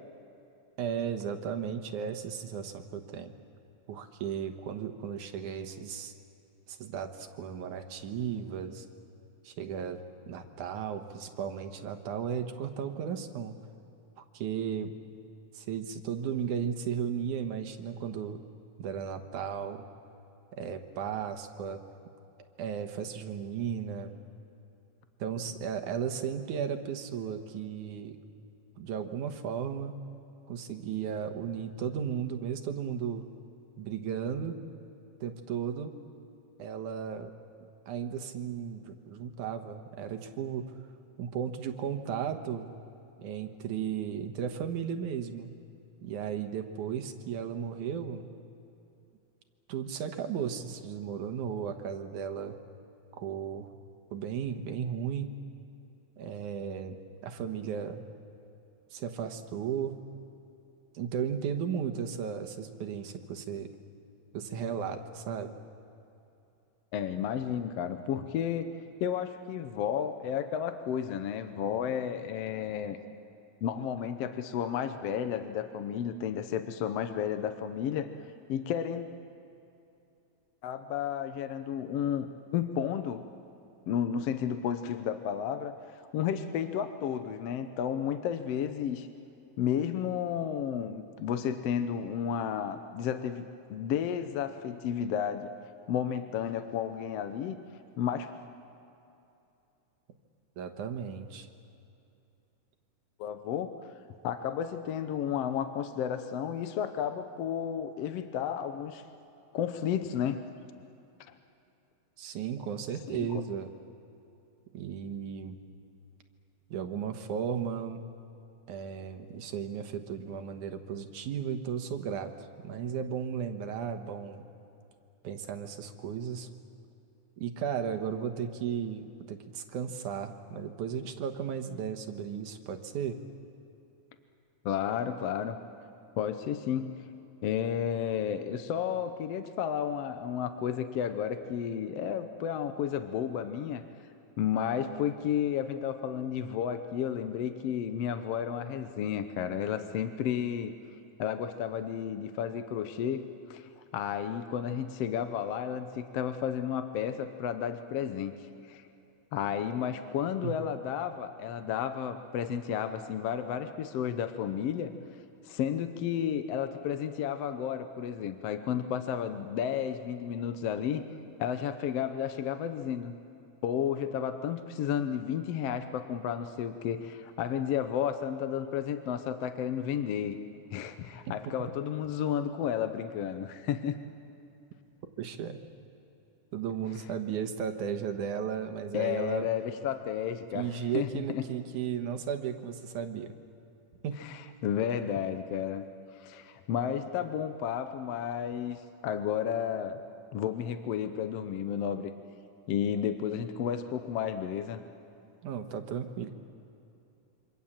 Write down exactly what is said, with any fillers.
É exatamente essa sensação que eu tenho. Porque quando, quando chega esses, essas datas comemorativas, chega Natal, principalmente Natal, é de cortar o coração. Porque se, se todo domingo a gente se reunia, imagina quando era Natal, é, Páscoa, é, festa junina. Então, s- e- ela sempre era a pessoa que, de alguma forma, conseguia unir todo mundo, mesmo todo mundo brigando o tempo todo, ela ainda assim ju- juntava. Era tipo um ponto de contato entre, entre a família mesmo. E aí, depois que ela morreu, tudo se acabou, se se desmoronou, a casa dela ficou, ficou bem, bem ruim. É, a família se afastou. Então eu entendo muito essa, essa experiência que você, que você relata, sabe? É, imagino, cara, porque eu acho que vó é aquela coisa, né? Vó é, é normalmente a pessoa mais velha ali da família, tende a ser a pessoa mais velha da família, e querendo acaba gerando um impondo no, no sentido positivo da palavra, um respeito a todos, né? Então, muitas vezes, mesmo você tendo uma desativi- desafetividade momentânea com alguém ali, mas Exatamente. o avô acaba se tendo uma, uma consideração e isso acaba por evitar alguns conflitos, né? Sim, com Sim, com certeza. E de alguma forma, é, isso aí me afetou de uma maneira positiva, então eu sou grato. Mas é bom lembrar, é bom pensar nessas coisas. E cara, agora eu vou ter que, vou ter que descansar, mas depois a gente troca mais ideias sobre isso, pode ser? Claro, claro. Pode ser sim. É, eu só queria te falar uma, uma coisa aqui agora que é, foi uma coisa boba minha, mas foi que a gente tava falando de vó aqui, eu lembrei que minha avó era uma resenha, cara. Ela sempre, ela gostava de, de fazer crochê. Aí quando a gente chegava lá, ela dizia que estava fazendo uma peça para dar de presente. Aí, mas quando ela dava, ela dava, presenteava assim várias, várias pessoas da família, sendo que ela te presenteava agora, por exemplo. Aí quando passava dez, vinte minutos ali, ela já chegava, já chegava dizendo: Poxa, eu tava tanto precisando de vinte reais para comprar não sei o quê. Aí vem dizia: Vó, você não tá dando presente, não, você tá querendo vender. Aí ficava todo mundo zoando com ela, brincando. Poxa, todo mundo sabia a estratégia dela, mas aí Era, ela era estratégica. fingia que, que, que não sabia que você sabia. Verdade, cara. Mas tá bom o papo, mas agora vou me recolher para dormir, meu nobre. E depois a gente conversa um pouco mais, beleza? Não, tá tranquilo.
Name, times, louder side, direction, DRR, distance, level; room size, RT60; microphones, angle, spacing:
voice 1, 0.8-3.3 3.9-6.1 6.7-8.9 9.4-10.0 10.3-13.5 14.2-14.9 15.5-18.4 18.8-19.9 20.5-21.8 22.6-24.1 25.2-28.2 28.8-30.0 30.5-33.2 33.8-34.6 35.2-35.9 36.6-37.3 37.9-40.7 41.2-42.7 43.2-45.5 46.0-48.2 49.7-52.6 53.1-53.8 54.1-55.3 56.2-57.0 57.2-58.0 58.9-60.0 60.9-63.7 64.3-65.5 100.6-101.5 112.2-113.7 114.7-115.6 116.7-118.0 118.7-124.4 125.2-126.5 127.4-133.2 160.4-160.5 185.2-185.6 186.5-189.5 190.5-193.3 194.0-194.2 205.4-206.3, right 8 dB, 75° right, 6 dB, 2.7 m, -35 dB
voice 2, 66.9-68.7 69.0-73.0 73.6-78.1 78.5-79.1 80.6-82.3 82.5-83.2 83.9-85.7 86.1-89.1 89.6-95.5 95.9-97.6 98.0-98.3 103.2-103.7 104.2-109.0 109.5-110.4 113.1-113.4 134.6-135.6 136.2-136.9 137.4-143.8 144.4-150.7 151.2-158.4 158.7-158.8 159.3-164.9 165.4-171.0 171.4-173.1 173.6-180.4 180.7-184.0 188.9-190.7 190.9-191.5 194.2-195.9 196.1-200.0 200.3-202.1 202.7-204.8, left 9 dB, 70° left, 9 dB, 1.6 m, -32 dB
27.0 x 25.0 x 7.3 m, 2.8 s
omnidirectional pair, 3.6 m